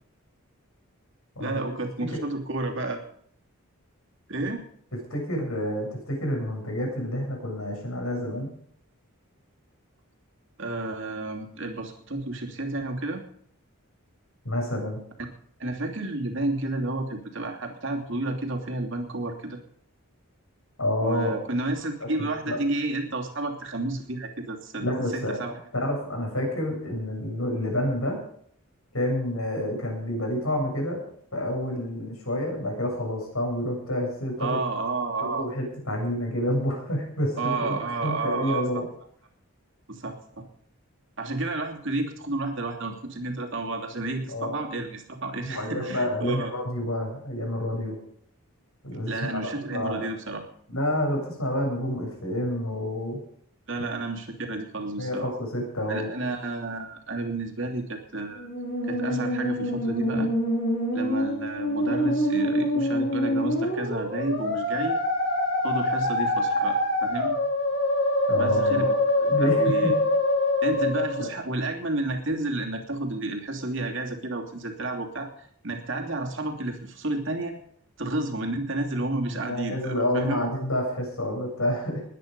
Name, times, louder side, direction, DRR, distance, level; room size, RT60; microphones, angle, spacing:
voice 1, 1.4-3.0 4.3-4.6 10.6-13.2 15.6-19.6 21.0-25.6 34.4-35.4 37.4-38.8 39.9-40.4 41.2-46.5 49.1-50.5 53.7-55.3 55.9-58.5 58.8-60.3 60.9-65.0 65.6-67.4 68.4-68.9 69.4-70.0 70.6-77.5 78.0-80.4, right 2 dB, 55° right, 3 dB, 3.0 m, -31 dB
voice 2, 5.1-8.5 14.4-15.0 20.8-21.3 22.2-22.6 24.8-25.4 25.8-28.2 28.9-31.0 31.3-34.6 35.2-37.8 38.0-38.9 44.3-44.5 45.5-48.0 48.8-50.0 50.7-53.2 55.0-56.1 68.3-68.9 69.3-70.0 71.2-71.3 79.3-82.0, left 1 dB, 70° left, 1 dB, 7.4 m, -28 dB
Musical instrument, 58.3-71.3, left 1 dB, 55° left, 5.0 m, -25 dB
21.5 x 9.8 x 5.4 m, 0.65 s
head